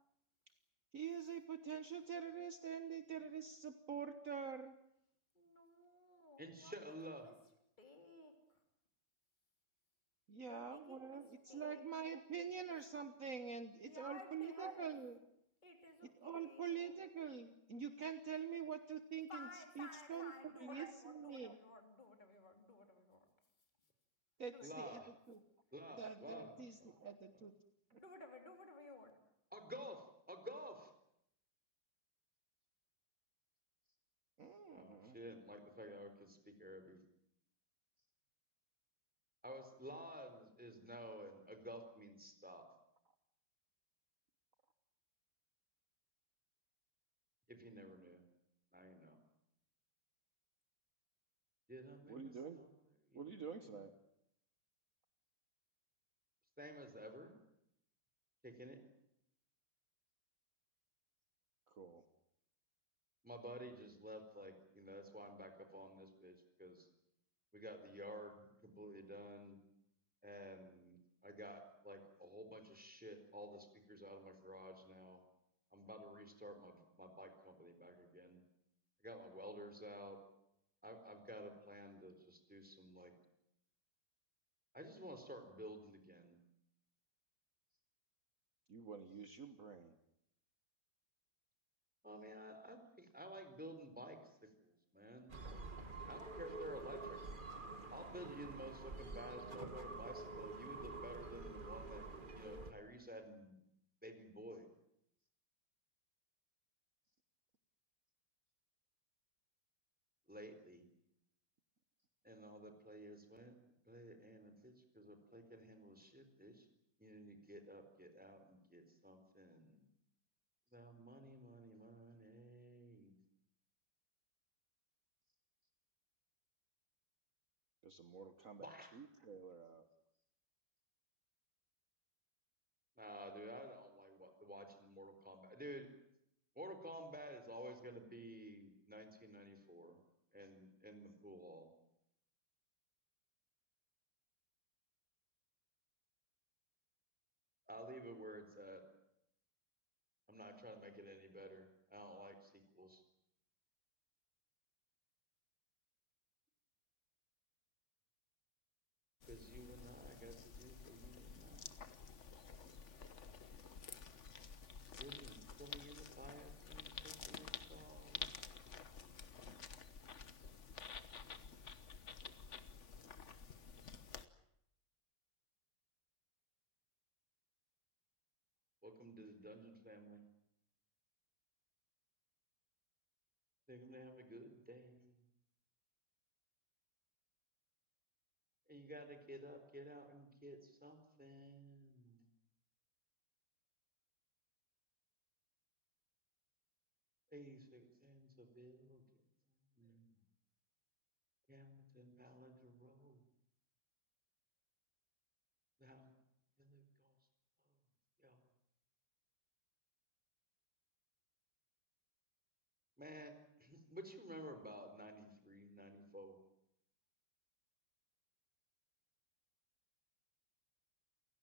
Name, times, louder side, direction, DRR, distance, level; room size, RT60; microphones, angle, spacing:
voice 1, 0.9-4.7 10.3-15.3 16.0-21.6 24.4-25.0 25.3-25.4 26.0-27.5 27.9-28.0 34.4-35.2 52.1-52.6 53.1-53.9 61.7-62.0 88.7-89.9 127.8-129.9, right 7 dB, 50° right, 8 dB, 1.6 m, -47 dB
voice 2, 5.4-6.9 7.2-7.3 7.8-8.3 10.5-11.2 11.5-11.8 13.8-14.9 15.6-16.7 19.3-23.3 24.4-24.9 28.0-29.1, left 3 dB, 25° left, 4 dB, 3.5 m, -57 dB
voice 3, 6.4-7.3 24.6-25.1 25.7-26.5 26.8-26.9 29.5-30.9 34.7-37.0 39.4-42.6 47.5-48.2 48.7-49.2 51.7-52.7 53.1-53.3 53.7-53.8 56.6-57.3 58.4-58.8 63.2-66.9 67.5-69.6 70.2-71.0 71.2-75.2 75.7-78.4 79.0-80.2 80.8-83.1 84.7-86.4 92.0-95.4 96.1-97.2 97.9-103.5 104.0-104.7 110.3-110.8 112.2-113.5 113.9-116.7 117.0-119.9 120.7-123.2 128.6-129.0 133.0-135.9 136.6-140.0 140.3-141.7 147.7-148.8 150.3-153.0 159.3-161.7 165.0-168.3 178.8-180.2 183.7-185.2 188.7-192.2 197.3-199.0 199.8-200.1 201.5-203.2 205.8-206.1 206.6-207.1 208.2-208.4 213.0-216.4, equal, 5° right, 7 dB, 4.2 m, -53 dB
sound 1, 95.3-102.7, right 3 dB, 30° right, 1.7 m, -49 dB
sound 2, 159.2-174.3, left 6 dB, 45° left, 1.4 m, -52 dB
29.0 x 17.5 x 9.2 m, 0.76 s
omnidirectional pair, 2.0 m